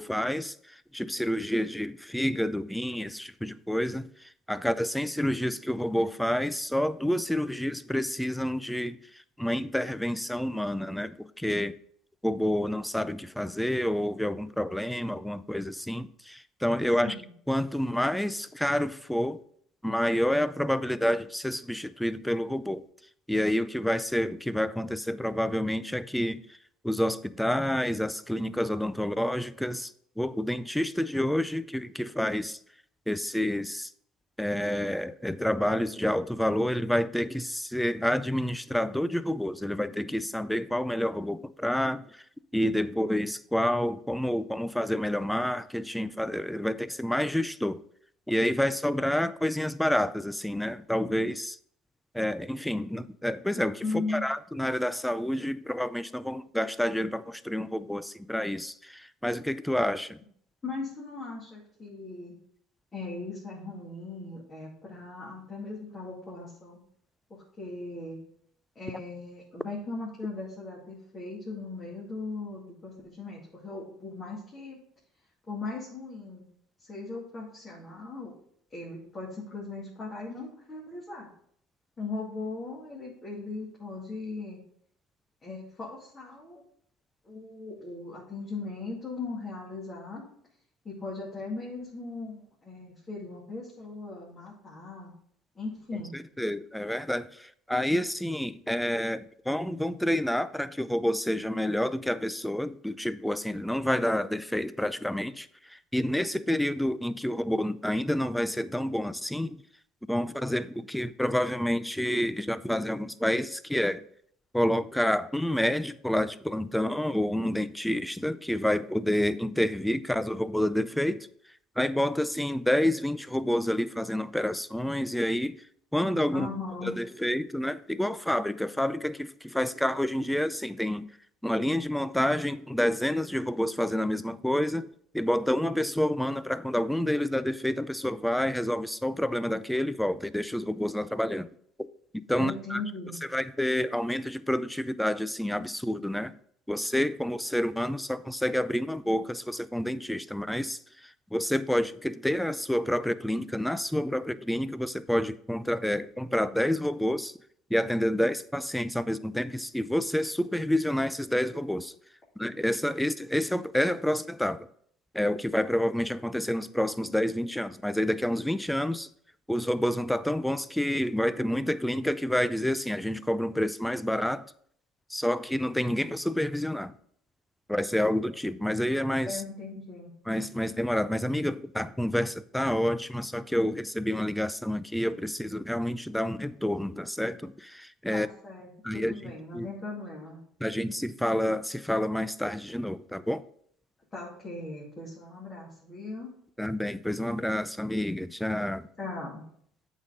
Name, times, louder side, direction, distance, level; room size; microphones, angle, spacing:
voice 1, 0.0-11.7 12.2-17.2 17.5-19.4 19.8-22.8 23.3-26.6 26.8-32.6 33.1-33.9 34.4-42.2 42.5-47.8 48.3-51.6 52.1-60.2 96.1-109.6 110.1-114.0 114.5-121.3 121.8-125.6 125.9-126.5 126.8-131.1 131.4-134.9 135.1-141.5 142.1-142.8 143.2-146.3 146.7-157.4 157.7-162.0 162.4-164.7 165.1-169.1 169.5-174.4 175.1-176.9 177.7-179.4 180.3-188.3 188.8-189.7 190.6-193.4 196.6-198.9, left 1 dB, 5° left, 0.4 m, -29 dB
voice 2, 17.0-17.3 53.8-54.2 60.6-62.4 62.9-66.8 67.3-68.2 68.8-74.8 75.5-76.5 76.8-78.3 78.7-81.3 82.0-84.6 85.4-86.6 87.2-90.2 90.8-95.1 95.6-96.1 126.3-126.9 142.3-143.2 179.2-180.1 188.1-190.4 194.1-196.3 199.0-199.5, left 3 dB, 25° left, 2.2 m, -38 dB
8.0 x 4.1 x 5.0 m
supercardioid pair, 105°, 0 cm